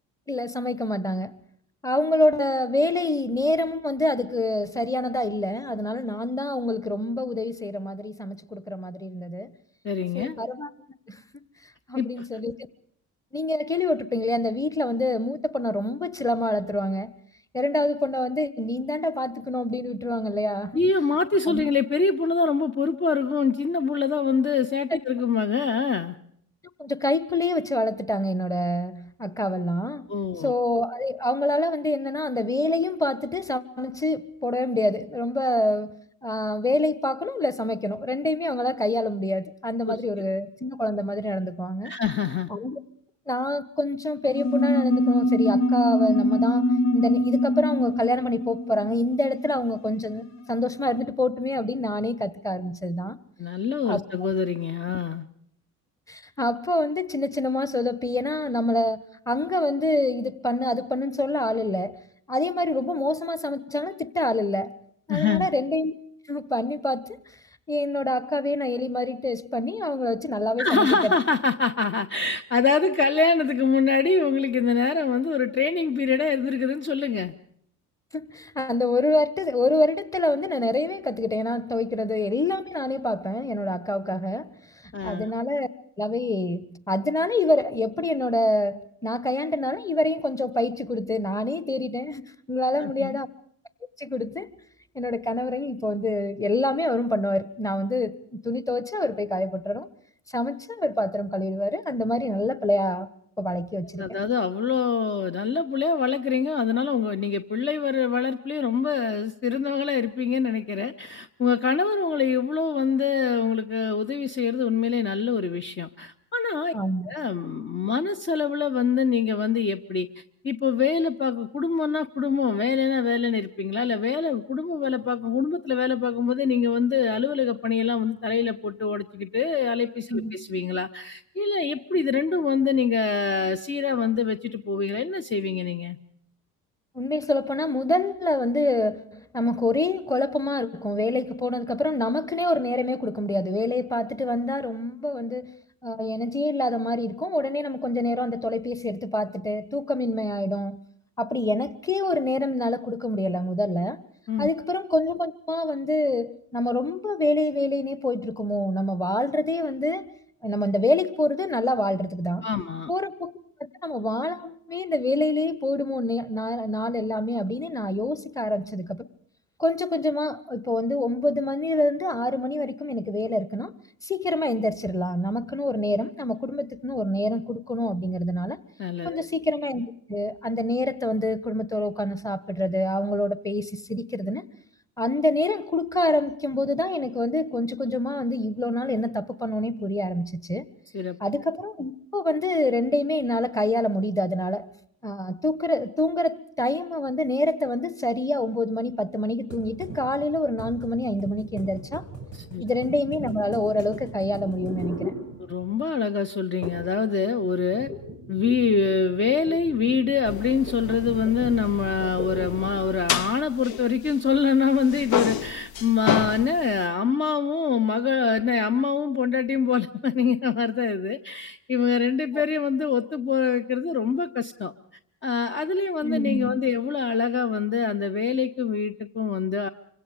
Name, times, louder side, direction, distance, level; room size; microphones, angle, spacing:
voice 1, 0.3-1.3 1.8-9.5 10.1-10.7 11.1-11.2 11.9-12.5 13.3-17.1 17.5-20.8 21.5-21.6 24.9-25.0 26.8-30.1 30.4-41.9 42.5-42.8 43.3-53.2 53.8-54.0 56.1-59.0 59.3-62.0 62.3-64.7 65.1-65.9 66.3-67.2 67.7-71.1 78.1-84.5 84.8-85.7 86.0-93.3 94.0-94.5 94.9-99.9 100.3-103.1 103.4-104.1 116.7-117.1 130.1-130.3 136.9-145.5 145.8-150.8 151.2-154.0 154.4-160.1 160.4-162.4 162.9-163.3 163.8-169.0 169.6-173.7 174.0-178.6 179.0-184.5 185.0-190.7 191.2-194.7 195.0-202.1 202.6-205.2 226.0-226.5, left 1 dB, 5° left, 1.3 m, -26 dB
voice 2, 9.8-10.4 12.0-12.2 20.7-26.2 30.1-30.5 39.9-40.0 41.8-42.5 53.4-55.3 65.1-65.5 70.6-77.3 84.9-85.3 92.8-93.2 103.9-116.7 117.0-136.0 154.3-154.5 162.4-162.9 178.8-179.2 190.9-191.2 202.3-202.6 205.4-207.9 208.3-224.7 225.2-229.7, left 6 dB, 25° left, 0.9 m, -25 dB
sound 1, 44.3-50.2, left 1 dB, 65° left, 1.6 m, -23 dB
sound 2, 199.5-205.8 206.6-207.0 207.3-213.0, equal, 85° left, 5.2 m, -37 dB
sound 3, 210.3-214.5 214.8-216.9, left 10 dB, 50° left, 1.0 m, -30 dB
26.0 x 25.5 x 5.1 m
figure-of-eight pair, 50°, 47 cm